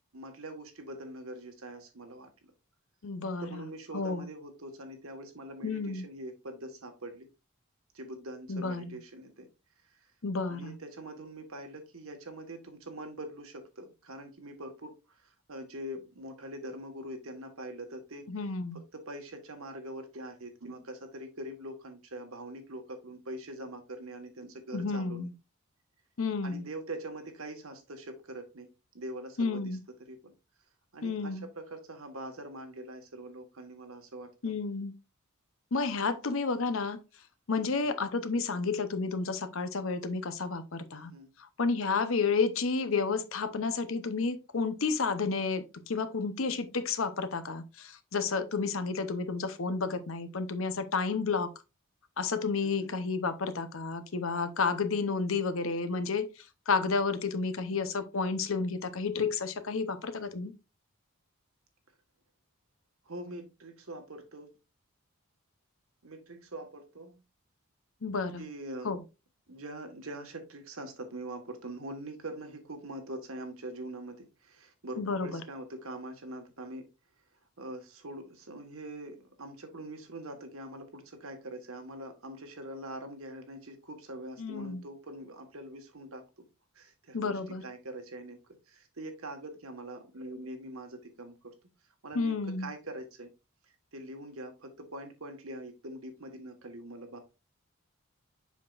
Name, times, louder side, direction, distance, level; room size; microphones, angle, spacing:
voice 1, 0.1-2.5 3.4-7.3 7.9-9.5 9.9-10.1 10.4-18.3 18.9-25.3 26.4-28.7 28.9-29.8 30.1-30.3 30.9-34.5 37.5-37.9 40.9-41.3 48.6-48.9 52.6-52.9 63.0-64.5 66.0-67.2 68.4-68.9 69.5-76.8 77.6-86.2 86.7-88.4 88.7-91.3 92.0-93.3 93.9-97.2, right 1 dB, 75° right, 1.5 m, -43 dB
voice 2, 3.0-3.7 3.9-4.3 5.6-6.0 8.5-9.0 10.2-10.7 18.3-18.8 24.7-25.3 26.2-26.7 29.4-29.8 31.0-31.5 34.4-34.9 35.7-37.0 37.5-41.1 41.4-51.5 52.2-60.5 68.0-68.4 68.8-69.0 75.0-75.4 84.4-84.8 87.1-87.6 92.1-92.7, left 4 dB, 65° left, 0.8 m, -31 dB
7.2 x 5.8 x 2.5 m
head